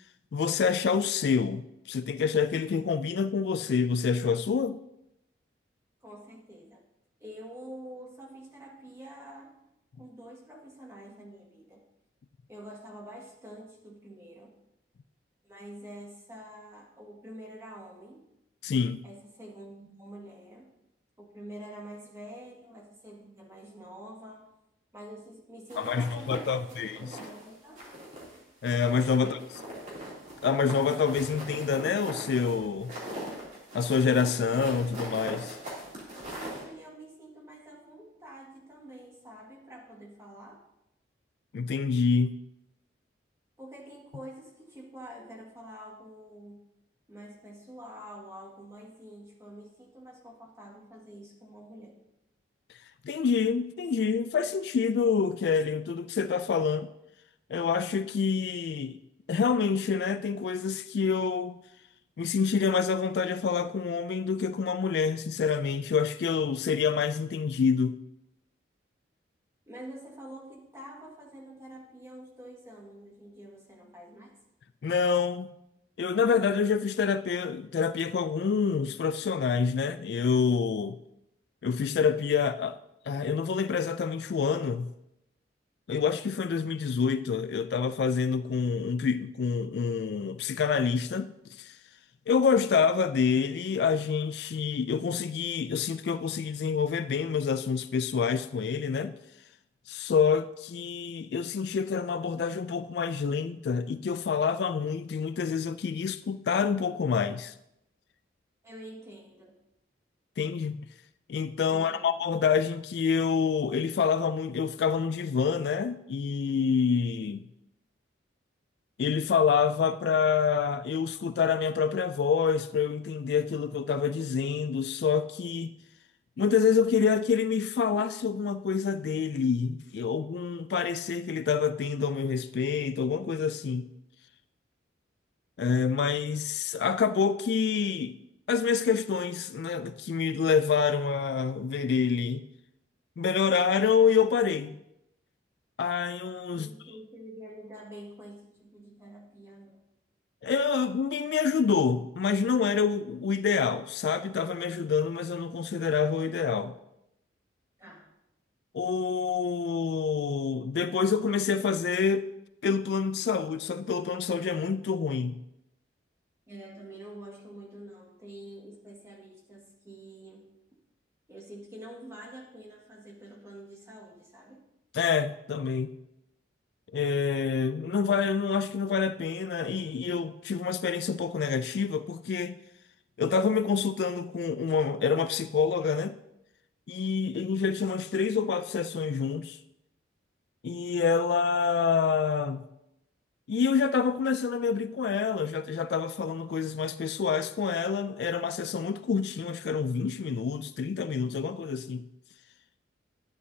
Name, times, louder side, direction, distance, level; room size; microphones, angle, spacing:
voice 1, 0.3-4.8 18.6-19.0 25.8-27.0 28.6-29.4 30.4-32.9 33.7-35.6 41.5-42.4 53.0-56.9 57.5-59.0 59.3-61.6 62.2-68.0 74.8-75.5 76.0-81.0 81.6-82.8 83.1-84.9 85.9-91.3 91.6-91.8 92.3-99.1 99.9-107.5 110.4-110.9 111.3-117.4 119.0-125.7 126.4-133.9 135.6-138.1 138.5-142.4 143.2-144.8 145.8-146.7 150.4-156.7 158.7-162.3 162.6-165.4 174.9-175.9 176.9-182.6 183.2-186.1 186.9-189.6 190.6-192.6 193.5-202.0, left 6 dB, 60° left, 0.3 m, -27 dB
voice 2, 6.0-6.8 7.2-9.6 10.0-11.8 12.5-14.5 15.4-18.2 19.0-20.7 21.2-24.5 24.9-27.8 29.2-29.4 36.2-40.6 43.6-46.7 47.1-52.0 69.7-74.3 108.6-109.5 111.7-112.1 146.5-149.7 157.8-158.1 166.5-170.5 171.3-174.6, right 1 dB, 15° right, 1.8 m, -47 dB
sound 1, 25.7-27.4 27.8-28.4 28.7-36.6, right 1 dB, 40° right, 2.8 m, -41 dB
11.5 x 9.4 x 2.7 m
head